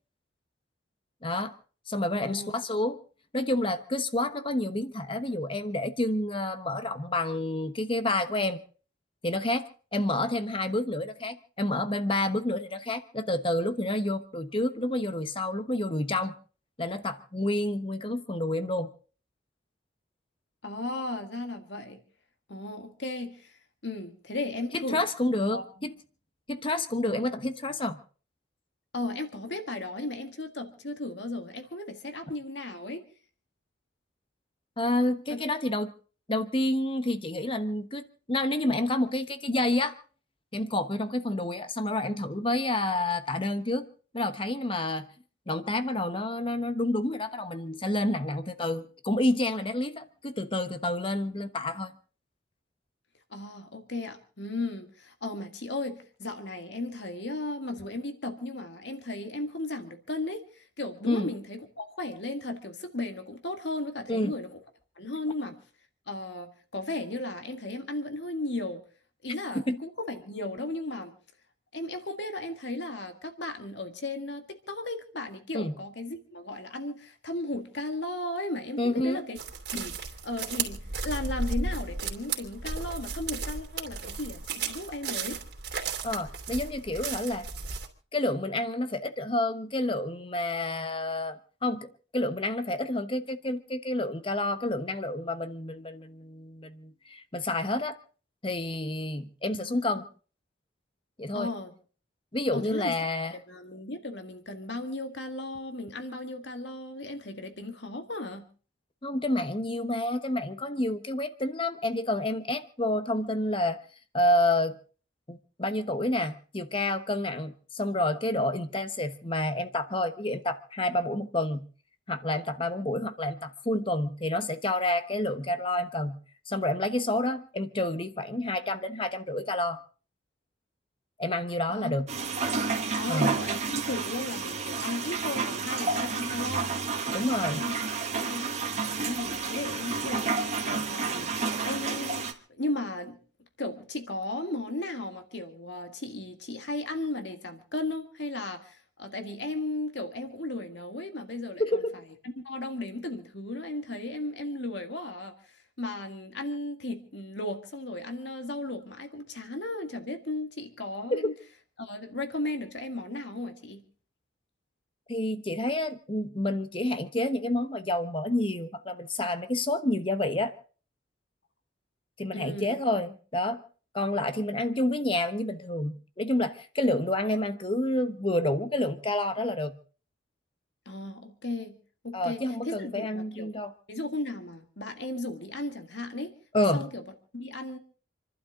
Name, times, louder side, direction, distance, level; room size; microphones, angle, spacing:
voice 1, 1.2-1.5 1.9-3.0 3.3-8.6 9.2-16.3 16.8-18.9 24.7-25.9 26.5-28.0 34.8-35.9 36.3-40.0 40.5-43.9 44.1-45.1 45.5-51.9 61.1-61.3 64.1-64.3 69.7-69.8 75.5-75.7 78.8-79.2 86.0-87.5 88.1-98.0 98.4-100.0 101.2-101.5 102.3-103.4 109.0-113.8 114.1-114.8 115.3-121.7 122.1-126.2 126.5-129.8 131.2-132.1 133.1-133.3 137.1-137.6 151.6-151.9 161.1-161.3 165.1-170.5 172.2-173.6 173.9-179.8 182.1-183.7 186.5-186.9, left 1 dB, 25° left, 1.1 m, -29 dB
voice 2, 2.1-2.6 20.6-22.0 22.5-25.0 25.5-25.6 28.9-33.0 35.3-35.4 53.3-64.5 65.0-65.6 66.1-68.8 69.2-71.1 71.7-79.4 79.7-80.0 80.2-85.4 99.6-100.0 101.3-101.7 102.5-102.9 103.3-108.5 131.7-132.0 133.0-136.7 137.4-137.8 138.1-138.5 139.0-140.3 140.6-141.3 141.6-143.2 143.6-151.8 152.4-161.4 161.8-163.9 172.3-172.8 180.9-181.8 182.0-183.6 183.9-187.0 187.3-187.8, left 2 dB, 65° left, 1.9 m, -35 dB
sound 1, 79.4-87.9, right 4 dB, 55° right, 2.9 m, -34 dB
sound 2, 132.1-142.3, right 4 dB, 35° right, 1.4 m, -30 dB
28.0 x 12.0 x 3.8 m
head